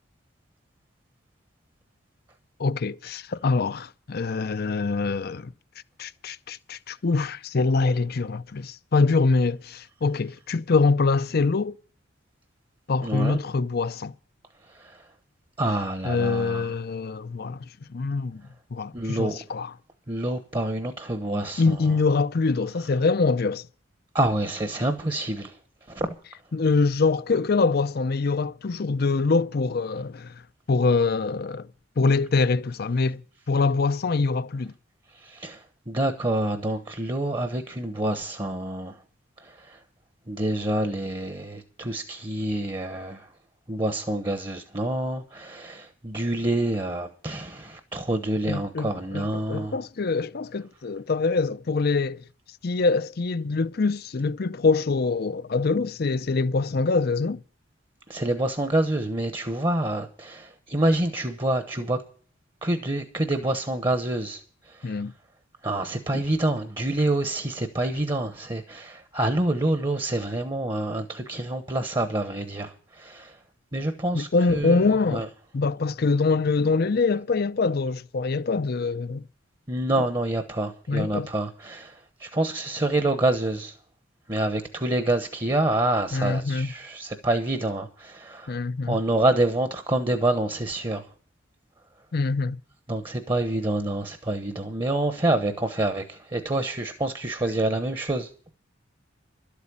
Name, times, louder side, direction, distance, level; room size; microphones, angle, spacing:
voice 1, 2.6-5.5 6.0-11.8 12.9-14.1 16.0-18.4 18.7-19.7 21.6-23.7 26.5-30.3 30.7-31.7 32.0-33.2 33.5-34.7 48.5-52.2 52.6-57.4 64.8-65.1 66.1-66.2 74.1-75.3 75.5-79.2 80.9-81.3 86.1-86.7 88.5-89.0 92.1-92.6, left 4 dB, 50° left, 0.5 m, -24 dB
voice 2, 13.0-13.4 14.7-15.1 15.6-16.7 18.9-19.4 20.1-22.0 24.1-25.6 25.9-26.1 35.2-39.0 39.4-39.8 40.3-43.3 43.7-49.8 58.1-62.0 62.6-64.4 64.7-65.0 65.6-73.4 73.7-74.8 75.1-75.3 79.7-83.7 84.3-88.6 88.9-91.1 92.9-98.3, right 1 dB, 25° right, 1.0 m, -27 dB
12.0 x 8.3 x 8.6 m
head